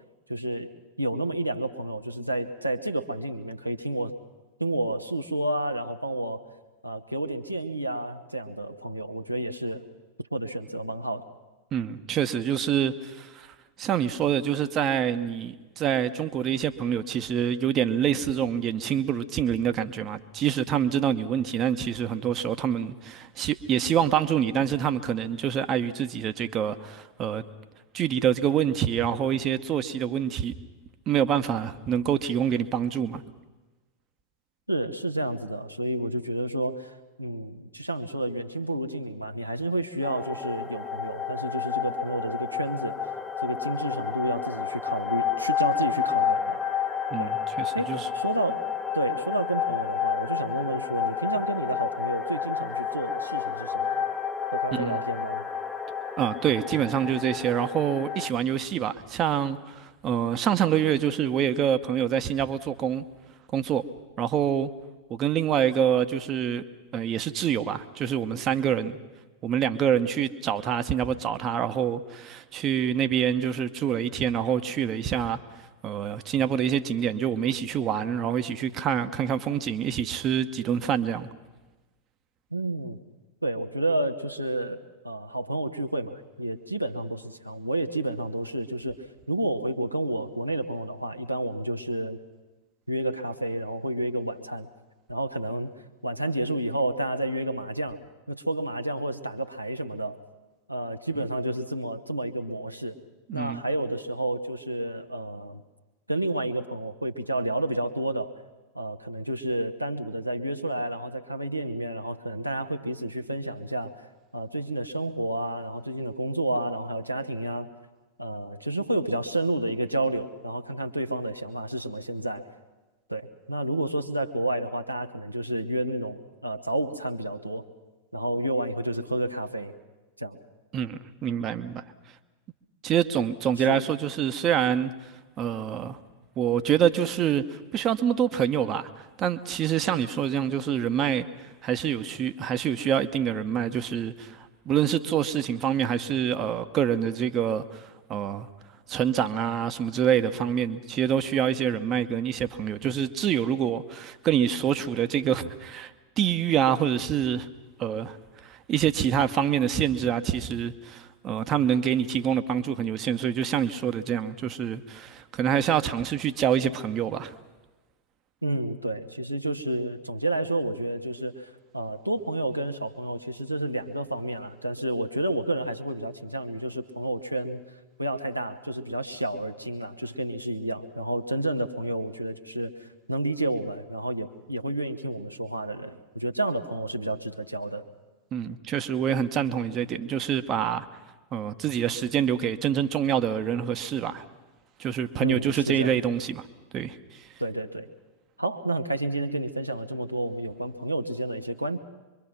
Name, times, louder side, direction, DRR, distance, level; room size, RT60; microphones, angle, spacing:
voice 1, 0.3-0.7 1.0-4.1 4.6-6.4 6.8-9.8 10.3-11.3 34.7-43.1 43.4-46.6 47.2-47.3 47.7-48.7 48.9-54.1 54.5-55.5 82.5-83.0 83.4-84.8 85.0-92.2 92.9-94.7 95.1-95.7 96.0-98.0 98.3-100.2 100.7-103.0 103.3-105.6 106.1-108.3 108.7-114.1 114.3-117.7 118.2-122.5 123.1-127.7 128.1-129.7 130.2-130.4 133.6-133.8 168.4-177.6 178.0-187.8 195.2-196.0 197.4-197.9 198.4-201.8, right 1 dB, 90° right, 5 dB, 1.0 m, -30 dB
voice 2, 11.7-27.4 27.9-30.5 31.1-33.2 47.1-48.1 54.7-55.0 56.2-63.0 63.5-63.8 64.2-64.7 65.1-66.6 66.9-69.0 69.4-75.4 75.8-81.3 103.3-103.6 130.7-131.8 132.8-135.1 135.4-136.0 136.4-148.5 148.9-157.5 157.8-158.2 158.4-167.3 188.3-190.9 191.3-194.2 194.8-196.4 196.7-197.3, right 9 dB, 30° right, 9 dB, 1.0 m, -26 dB
sound 1, 40.0-58.3, left 7 dB, 15° left, 1.0 m, -30 dB
25.5 x 23.0 x 5.9 m, 1.2 s
figure-of-eight pair, 90°, 0 cm